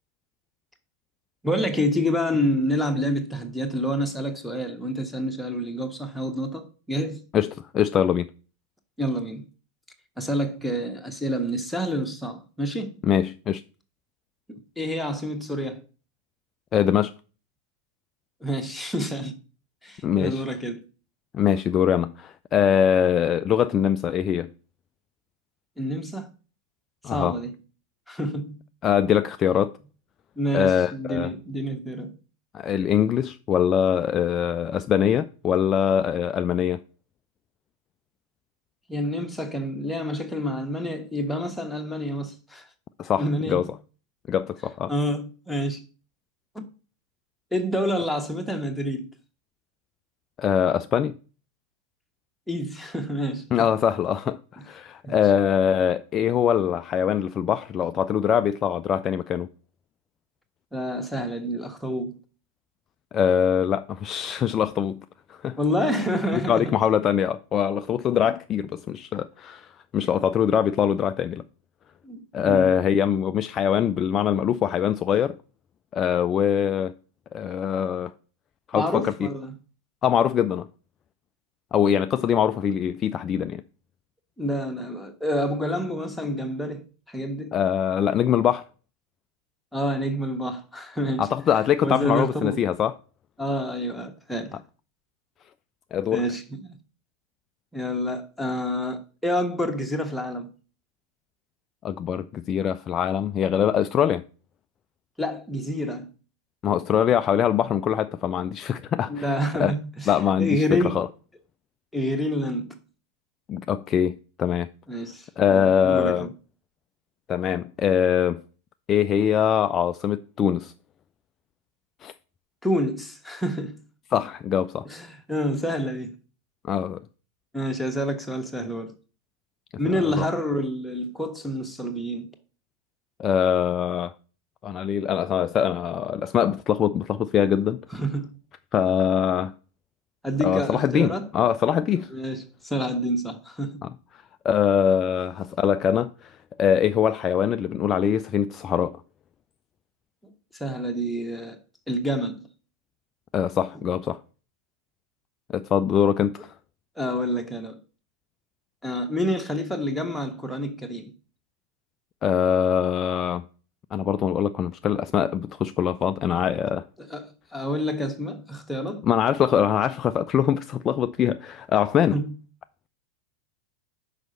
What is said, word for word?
بقول لك ايه، تيجي بقى نلعب لعبة تحديات اللي هو انا اسألك سؤال وانت تسألني سؤال واللي يجاوب صح ياخد نقطة. جاهز؟ قشطة قشطة، يلا بينا. يلا بينا. اسألك آه، أسئلة من السهل للصعب، ماشي؟ ماشي قشطة. ايه هي عاصمة سوريا؟ آه، دمشق. ماشي سهل. كده ماشي. دورك كده. ماشي دوري أنا. آه لغة النمسا إيه هي؟ النمسا. صعبة أها. دي. أدي لك اختيارات. ماشي، آه اديني آه، اديني اختيارات. الإنجليش ولا آه أسبانية ولا آه ألمانية؟ هي النمسا كان ليها مشاكل مع ألمانيا، يبقى مثلا ألمانيا مثلا. صح، جو ألمانيا. صح. إجابتك صح أه. اه ماشي. ايه الدولة اللي عاصمتها مدريد؟ آه، أسبانيا. ايزي. ماشي. أه سهل أه. ماشي. آه، إيه هو الحيوان اللي في البحر لو قطعت له دراع بيطلع دراع تاني مكانه؟ لا سهلة دي، الأخطبوط. آه لا، مش مش الأخطبوط. والله. ليك عليك محاولة تانية. هو الأخطبوط له دراعات كتير بس مش مش لو قطعت له دراع بيطلع له دراع تاني، لا. آه هي م- مش حيوان بالمعنى المألوف، هو حيوان صغير. آه و آه حاول تفكر معروف فيه. ولا؟ اه معروف جدا آه. او يعني القصة دي معروفة فيه فيه تحديدا يعني. لا لا لا. أبو جلامبو مثلا، جمبري، الحاجات دي. آه لا، نجم البحر. اه نجم البحر. ماشي. اعتقد هتلاقي كنت عارف وزي المعلومة بس الأخطبوط. ناسيها، صح؟ اه ايوه فعلا. آه، دورك. ماشي. يلا آه. ايه أكبر جزيرة في العالم؟ اكبر جزيرة في العالم هي غالبا استراليا. لا جزيرة. ما هو استراليا حواليها البحر من كل حتة، فما عنديش فكرة. لا. آه لا، ما عنديش فكرة غرين خالص. غرينلاند. اوكي تمام. ماشي يلا دورك آه، انت. تمام. آه، ايه هي عاصمة تونس؟ تونس. صح، جاوب صح. آه سهلة دي. اه. ماشي هسألك سؤال سهل برضه. مين اللي الله. حرر ال- القدس من الصليبيين؟ آه، انا ليه انا انا أنا الاسماء بتتلخبط بتلخبط فيها جدا. ف أديك آه صلاح الدين، اختيارات. اه صلاح الدين. ماشي صلاح الدين صح. آه. آه، هسألك انا. آه، ايه هو الحيوان اللي بنقول عليه سفينة الصحراء؟ سهلة دي، آه، الجمل. آه صح، جاوب صح. اتفضل دورك انت. أقول لك أنا. آه، مين الخليفة اللي جمع القرآن الكريم؟ آه، انا برضو بقول لك، انا المشكله الاسماء بتخش كلها في بعض. انا عا... آه، أقول لك أسماء اختيارات. ما انا عارف الخ... انا عارف الخلفاء كلهم بس هتلخبط فيها. آه، عثمان.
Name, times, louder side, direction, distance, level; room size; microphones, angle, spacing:
voice 1, 1.4-7.2 9.0-9.4 10.2-13.0 14.5-15.8 18.4-19.4 19.8-20.8 25.8-26.3 27.1-27.5 28.1-28.6 30.4-32.1 38.9-42.7 43.2-43.6 44.9-45.8 46.5-46.6 47.5-49.1 52.5-53.5 55.0-55.2 60.7-62.2 65.6-66.8 72.0-72.7 78.7-79.5 84.4-87.5 89.7-91.3 91.8-92.6 93.4-94.6 96.1-96.8 97.7-100.5 105.2-106.1 109.1-110.1 110.4-111.0 111.9-112.8 114.9-116.3 122.6-123.8 124.8-126.1 127.5-128.9 129.8-132.3 137.9-138.4 140.2-141.3 142.1-143.8 150.6-151.6 151.9-152.5 153.7-153.9 157.0-157.8 158.8-161.1 167.0-169.1 172.1-172.3, equal, ahead, 1.2 m, -28 dB
voice 2, 7.3-8.3 13.0-13.6 16.7-17.1 20.0-20.4 21.3-24.5 27.0-27.4 28.8-29.7 30.5-31.3 32.5-36.8 43.0-43.7 44.3-44.9 50.4-51.2 53.5-54.4 54.6-59.5 63.1-65.0 65.3-65.6 66.5-71.4 72.3-75.4 75.9-76.9 77.3-78.1 78.7-79.3 80.0-80.7 81.7-83.6 87.5-88.7 91.2-92.9 95.9-96.3 101.8-104.2 106.6-109.3 109.6-109.7 110.1-111.1 113.5-114.7 115.4-116.3 117.3-118.4 118.9-120.7 122.0-122.1 124.1-124.9 126.6-127.0 130.0-130.3 133.2-134.1 134.6-137.8 138.7-139.5 140.4-142.1 143.8-143.9 144.4-149.0 153.3-154.2 155.5-156.5 162.2-163.4 163.9-166.8 169.0-172.2, left 9 dB, 25° left, 0.3 m, -23 dB
6.2 x 4.9 x 6.7 m
figure-of-eight pair, 90°, 0 cm